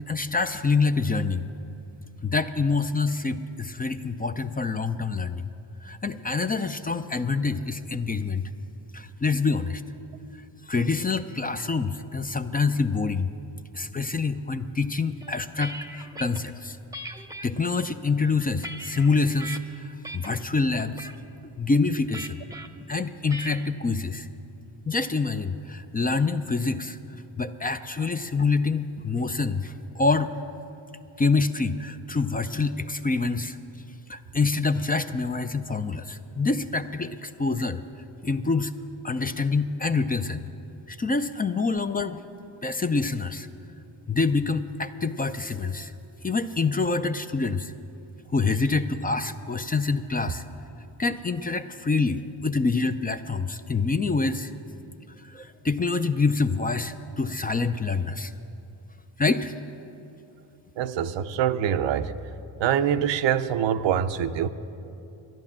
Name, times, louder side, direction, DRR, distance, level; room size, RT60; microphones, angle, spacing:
voice 1, 0.1-1.5 2.2-5.5 5.8-8.5 8.9-9.8 10.7-13.3 13.7-16.8 17.4-21.1 21.6-22.4 22.9-24.3 24.9-27.0 27.4-30.3 31.2-33.6 34.1-37.8 38.2-38.7 39.0-40.5 40.9-42.2 42.6-43.5 44.1-45.9 46.2-47.7 48.3-50.4 51.0-54.5 55.2-58.3 59.2-59.5, left 4 dB, 20° left, 10 dB, 0.5 m, -26 dB
sound 1, 15.2-16.4 16.9-17.5 18.1-19.6 20.0-20.4 20.8-21.2 22.1-22.7 23.3-23.7, right 1 dB, 10° right, 0.8 m, -39 dB
voice 2, 60.8-62.1 62.6-64.5, right 9 dB, 75° right, 11 dB, 0.7 m, -24 dB
12.0 x 10.5 x 7.4 m, 2.7 s
cardioid pair, 70°, 45 cm